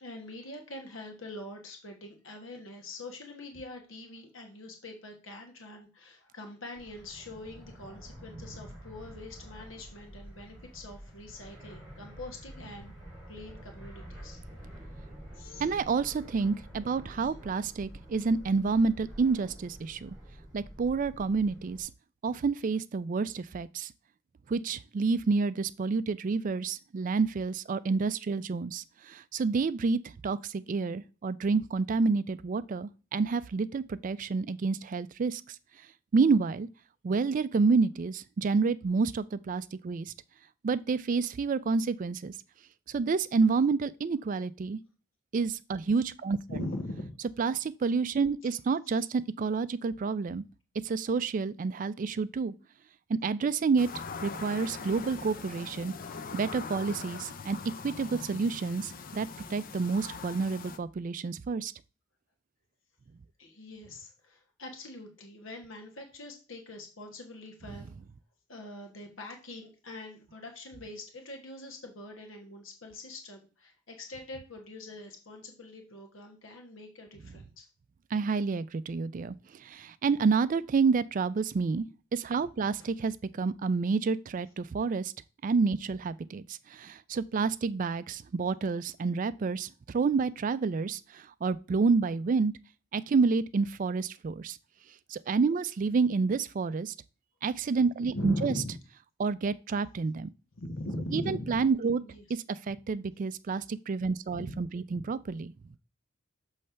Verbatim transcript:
And media can help a lot spreading awareness. Social media, T V, and newspaper can run companions showing the consequences of poor waste management and benefits of recycling, composting, and clean communities. And I also think about how plastic is an environmental injustice issue. Like poorer communities often face the worst effects, which live near these polluted rivers, landfills, or industrial zones. So they breathe toxic air or drink contaminated water and have little protection against health risks. Meanwhile, wealthier communities generate most of the plastic waste, but they face fewer consequences. So, this environmental inequality is a huge concern. So, plastic pollution is not just an ecological problem, it's a social and health issue too. And addressing it requires global cooperation, better policies, and equitable solutions that protect the most vulnerable populations first. Yes, absolutely. When manufacturers take responsibility for uh, their packing and production waste, it reduces the burden and municipal system. Extended producer responsibility program can make a difference. I highly agree to you there. And another thing that troubles me is how plastic has become a major threat to forest and natural habitats. So, plastic bags, bottles, and wrappers thrown by travelers or blown by wind accumulate in forest floors. So, animals living in this forest accidentally ingest or get trapped in them. So, even plant growth Yes. is affected because plastic prevents soil from breathing properly.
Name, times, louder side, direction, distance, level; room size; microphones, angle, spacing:
voice 1, 0.0-13.0 13.3-14.4 15.3-15.8 17.2-17.4 46.5-47.1 48.4-48.5 48.8-48.9 63.4-67.9 68.5-77.7 82.8-82.9 98.1-98.7 100.5-101.6 101.9-102.4 104.3-104.6 104.9-105.0, left 1 dB, 75° left, 1.2 m, -43 dB
Fixed-wing aircraft airplane, 6.8-21.9, equal, ahead, 3.3 m, -48 dB
voice 2, 15.6-20.1 20.5-21.9 22.2-23.9 24.5-35.6 36.1-36.7 37.0-40.1 40.6-42.3 42.9-44.8 45.3-46.7 47.4-50.4 50.8-52.5 53.1-53.9 54.2-55.9 56.3-57.6 57.8-61.7 78.1-85.1 85.4-92.5 92.9-94.6 95.1-96.9 97.4-98.5 99.2-100.3 101.1-102.0 102.5-105.5, right 4 dB, 40° right, 0.3 m, -29 dB
sound 1, 53.8-60.8, left 5 dB, 45° left, 0.5 m, -42 dB
6.6 x 3.2 x 5.6 m
head